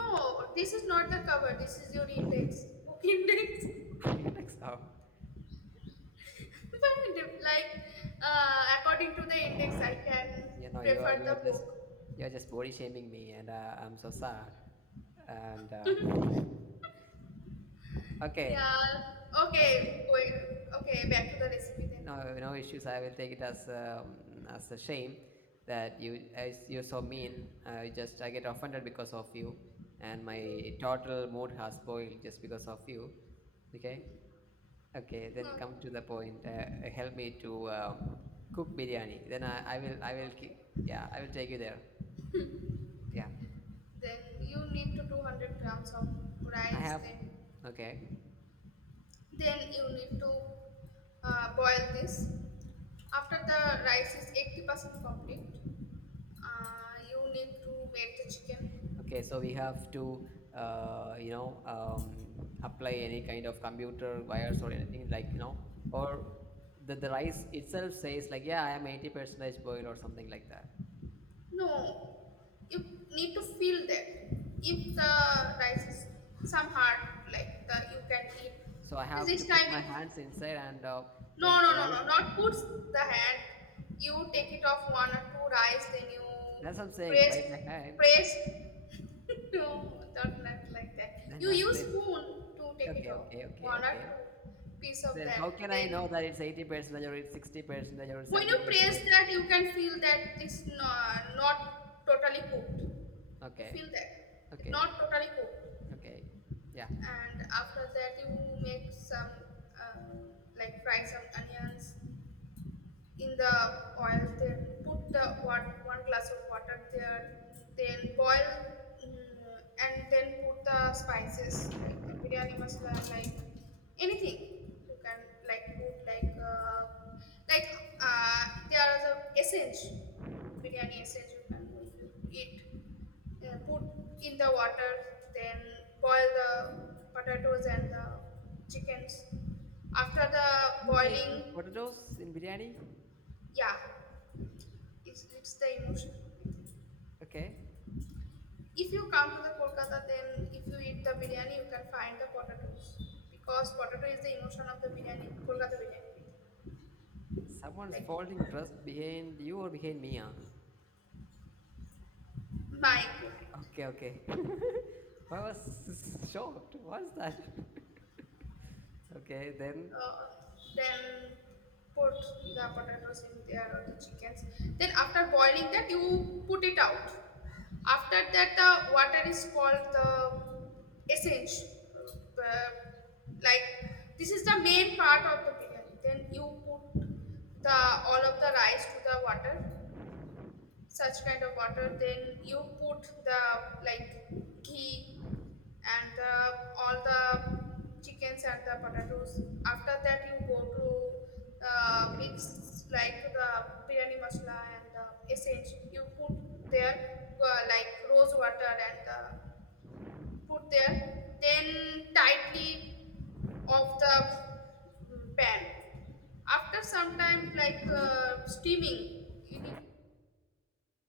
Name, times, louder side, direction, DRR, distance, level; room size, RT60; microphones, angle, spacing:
voice 1, 0.0-2.4 3.0-4.1 5.2-5.3 5.8-5.9 6.2-6.5 6.8-10.5 10.8-11.6 14.1-14.2 15.8-16.1 17.2-19.0 19.3-22.0 30.3-30.6 35.4-35.6 36.5-36.8 38.0-38.1 38.5-38.6 39.4-39.5 40.2-40.3 40.8-40.9 42.2-43.3 44.0-47.1 49.3-50.4 51.2-52.7 53.1-55.9 56.4-59.1 59.4-59.5 61.9-62.0 64.3-64.6 65.0-65.4 65.9-66.0 71.5-71.9 72.7-72.8 73.1-76.0 76.4-77.0 77.3-78.5 79.2-79.8 81.4-82.6 82.9-83.4 84.0-86.7 87.1-87.4 88.0-88.3 88.9-91.1 91.4-93.2 93.6-95.4 95.7-95.9 97.7-97.9 98.3-101.7 102.1-103.0 103.7-104.1 104.6-105.5 105.8-106.0 106.9-109.4 109.8-112.2 113.2-117.2 117.8-118.7 119.0-121.9 122.3-123.3 124.0-124.4 125.0-126.9 127.5-127.7 128.0-130.1 130.7-132.5 132.7-135.0 135.3-136.7 137.1-138.2 138.7-139.6 139.8-141.4 143.5-143.8 144.3-144.5 145.3-146.0 146.4-146.6 147.9-148.0 148.8-153.1 153.5-154.8 155.0-156.0 157.3-157.4 157.9-158.1 158.4-158.5 161.1-161.3 162.3-163.4 165.3-165.5 169.9-170.3 170.6-171.4 172.0-173.8 174.2-177.0 177.5-180.4 181.1-181.6 181.9-182.7 183.3-187.2 187.6-189.8 191.0-193.0 193.3-195.4 195.8-201.2 201.6-202.3 202.7-203.6 203.9-206.4 206.7-207.0 207.4-209.4 210.2-212.8 213.2-214.3 215.0-215.7 216.5-219.0 219.5-219.8, left 4 dB, 85° left, 8 dB, 1.8 m, -32 dB
voice 2, 2.2-2.5 4.0-4.9 9.4-10.0 10.6-11.6 12.2-14.5 15.2-16.5 17.0-17.1 18.2-18.6 19.8-20.0 22.0-25.2 25.7-29.6 30.0-33.1 33.7-34.0 34.9-38.2 38.5-40.5 40.9-41.8 43.1-43.3 46.7-47.0 47.6-48.1 55.1-55.7 59.1-65.5 65.9-66.2 66.8-70.7 75.4-75.5 78.8-81.1 81.4-82.0 84.3-84.5 86.6-88.0 91.2-91.9 92.8-94.1 95.1-99.0 102.7-102.8 103.4-103.9 104.5-104.9 105.9-106.4 106.7-106.9 108.5-108.6 116.9-117.7 121.4-123.4 128.0-128.3 128.6-128.7 130.2-130.9 133.4-133.9 136.7-137.2 140.8-143.0 147.2-147.6 151.1-151.5 154.8-155.7 156.2-156.3 157.6-160.5 163.5-165.0 165.3-167.7 168.6-168.8 169.1-169.9 172.5-173.2 180.5-181.0 187.6-188.0 189.8-190.7 191.8-192.8 195.1-195.6 198.7-199.2 201.8-203.2 206.5-206.9 209.8-210.7 213.3-213.7 217.1-217.9 219.5-219.8, right 1 dB, 10° right, 9 dB, 0.9 m, -42 dB
24.0 x 14.0 x 7.8 m, 1.5 s
head